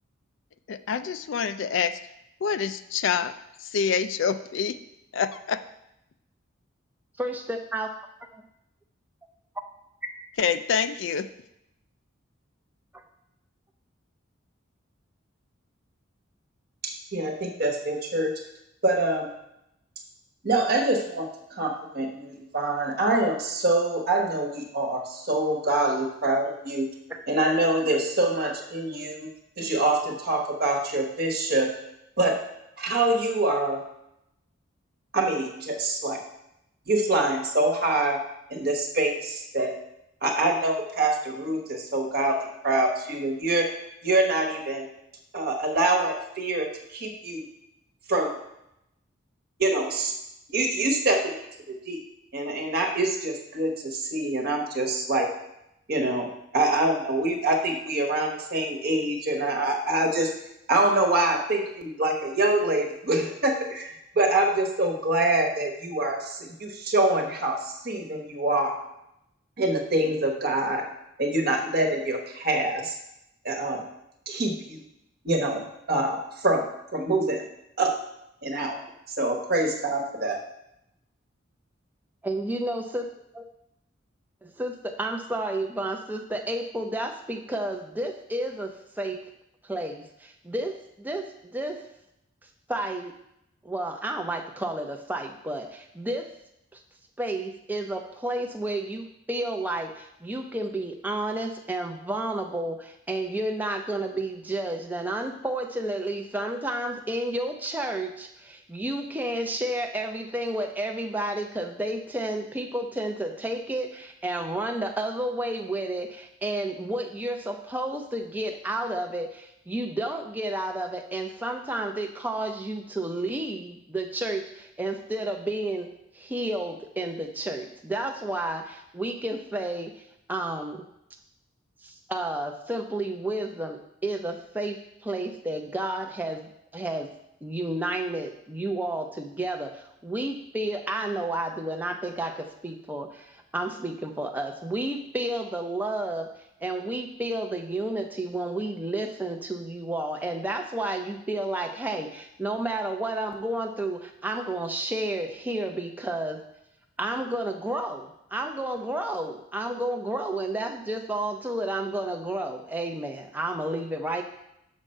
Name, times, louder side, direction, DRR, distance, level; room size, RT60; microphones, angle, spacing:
voice 1, 0.7-2.0 2.4-3.3 3.6-4.8 5.1-5.6 10.4-11.3, left 6 dB, 75° left, 12 dB, 0.4 m, -26 dB
voice 2, 7.2-7.9 82.2-83.1 83.3-83.5 84.4-89.2 89.6-91.9 92.7-93.1 93.6-96.3 97.2-125.9 126.1-130.0 130.3-130.8 131.8-137.1 137.4-146.3 146.6-156.4 157.0-164.2, right 1 dB, 10° right, 3 dB, 0.5 m, -31 dB
voice 3, 16.8-18.3 18.8-19.3 20.4-26.9 27.3-29.3 29.6-31.7 32.2-32.4 32.8-33.8 35.1-36.2 36.9-38.2 38.5-39.7 40.2-43.7 44.0-44.9 45.3-47.4 48.1-48.4 49.6-50.1 50.5-52.0 52.3-55.3 55.9-56.3 56.5-60.3 60.7-68.8 69.6-70.8 71.2-72.9 73.4-73.8 74.3-74.8 75.2-75.6 75.9-76.6 76.9-77.4 77.8-78.0 78.4-78.8 79.2-80.4, right 2 dB, 50° right, 3 dB, 1.1 m, -25 dB
6.3 x 4.4 x 6.4 m, 0.82 s
head